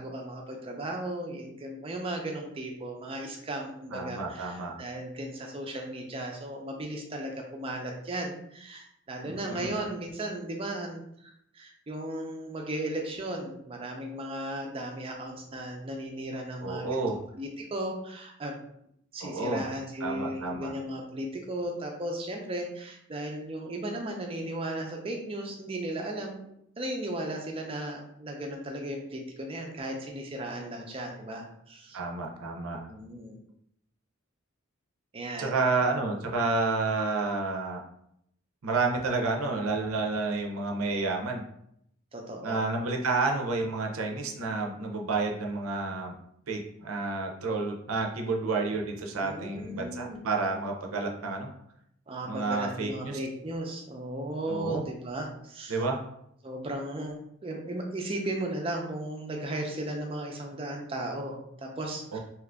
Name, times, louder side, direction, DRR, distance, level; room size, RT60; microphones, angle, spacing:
voice 1, 0.0-18.5 19.1-26.5 26.8-32.0 32.9-33.4 35.1-35.6 42.1-42.7 49.2-50.2 52.1-55.8 56.4-57.2 57.4-62.2, right 1 dB, 25° right, 1 dB, 0.5 m, -36 dB
voice 2, 3.9-4.7 9.2-9.7 16.6-17.2 19.2-19.6 20.0-20.7 31.9-32.8 35.4-37.8 38.6-41.4 42.4-46.2 46.5-51.5 52.2-53.2 54.5-54.8 55.7-56.0 62.1-62.2, right 3 dB, 80° right, 2 dB, 0.6 m, -30 dB
2.8 x 2.5 x 3.3 m, 0.74 s
head